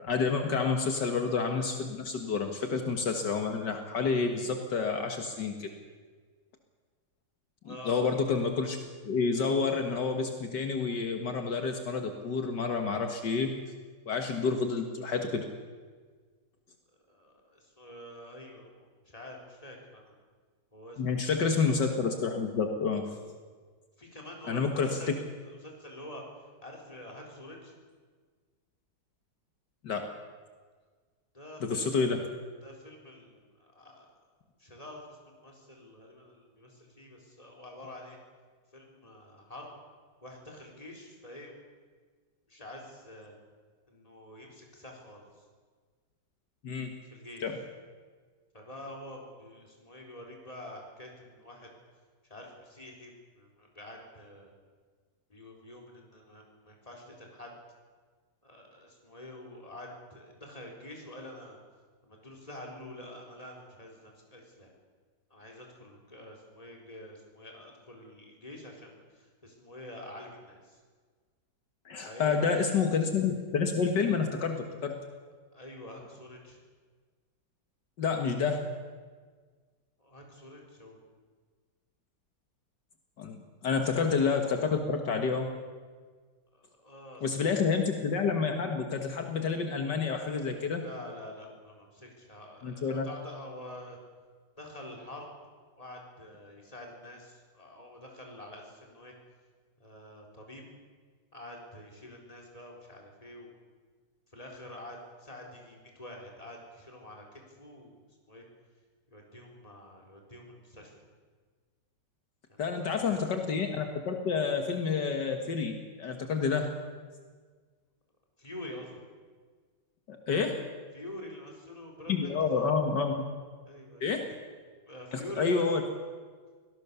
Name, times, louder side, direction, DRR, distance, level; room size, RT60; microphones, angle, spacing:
voice 1, 0.0-5.7 7.7-8.8 9.1-13.5 14.1-15.5 21.0-23.1 24.5-25.0 29.8-30.1 31.6-32.2 46.6-46.9 47.4-47.6 71.9-74.9 78.0-78.6 83.2-85.5 87.2-90.8 92.6-93.1 112.6-116.7 120.1-120.6 122.1-123.1 124.0-124.3 125.1-125.8, left 5 dB, 70° left, 4 dB, 2.1 m, -29 dB
voice 2, 7.6-8.1 17.1-20.2 20.7-21.6 24.0-26.2 26.6-27.7 31.3-32.0 32.6-34.1 34.6-38.2 38.7-39.7 40.2-41.5 42.5-43.3 43.9-45.5 47.1-47.6 48.5-51.7 52.3-54.5 55.3-57.5 58.4-61.6 62.0-64.7 65.3-70.8 72.0-72.4 75.5-76.6 80.0-81.0 83.8-83.9 86.5-87.6 90.7-94.0 94.6-95.3 95.8-99.1 99.8-100.6 101.3-103.5 104.3-108.0 108.3-108.4 109.1-110.9 112.5-113.3 118.4-118.9 120.9-122.7 123.6-124.1 124.9-125.7, left 1 dB, 20° left, 0 dB, 4.1 m, -47 dB
24.0 x 17.5 x 6.9 m, 1.5 s
omnidirectional pair, 2.0 m